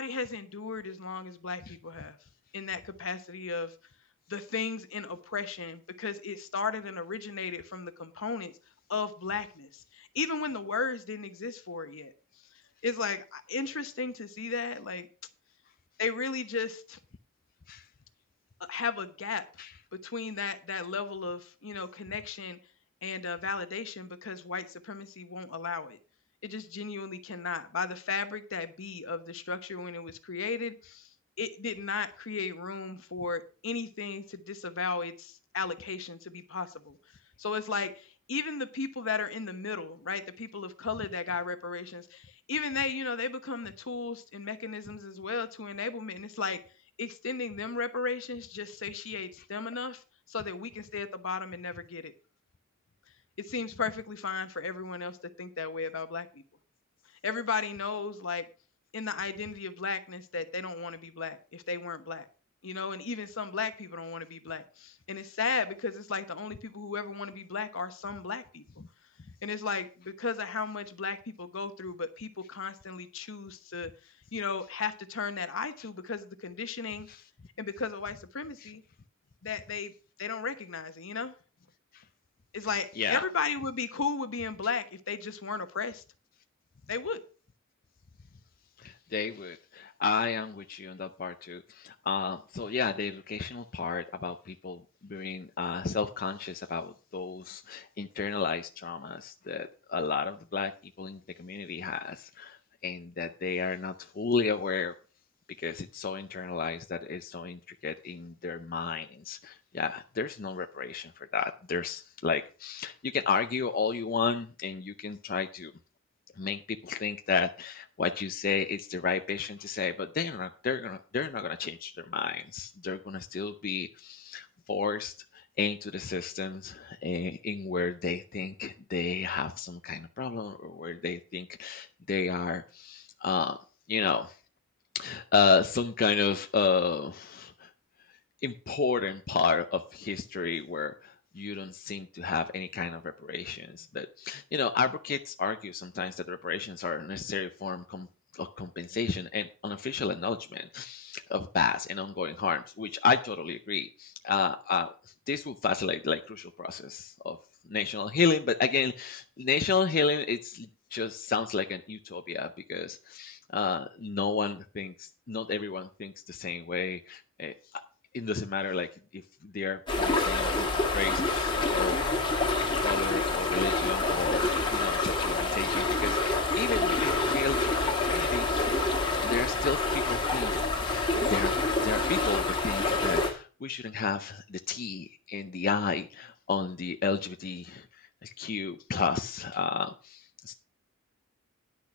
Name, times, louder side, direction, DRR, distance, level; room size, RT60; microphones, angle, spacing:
voice 1, 0.0-2.2 2.5-3.7 4.3-8.5 8.9-12.1 12.8-15.1 16.0-17.0 18.6-19.4 20.0-22.6 23.0-26.0 26.4-31.1 31.4-37.0 37.4-46.6 47.0-50.0 50.3-52.1 53.4-56.4 57.2-58.4 58.9-62.3 62.6-68.6 69.4-73.9 74.3-77.1 77.6-78.8 79.4-79.9 80.2-81.3 82.5-86.0 86.9-87.2, left 5 dB, 80° left, 10 dB, 1.1 m, -35 dB
voice 2, 88.8-94.8 95.1-100.7 101.0-102.6 102.8-104.9 105.6-115.7 116.4-133.6 133.9-134.4 134.9-137.7 138.4-148.1 148.3-154.9 155.3-157.4 157.7-167.5 168.1-170.7 170.9-172.0 172.8-178.7 179.2-181.5 181.8-187.9 188.2-190.6, left 5 dB, 45° left, 8 dB, 0.5 m, -32 dB
sound 1, 169.9-183.3, left 3 dB, 25° left, 2.1 m, -27 dB
10.5 x 6.4 x 5.8 m, 0.37 s
head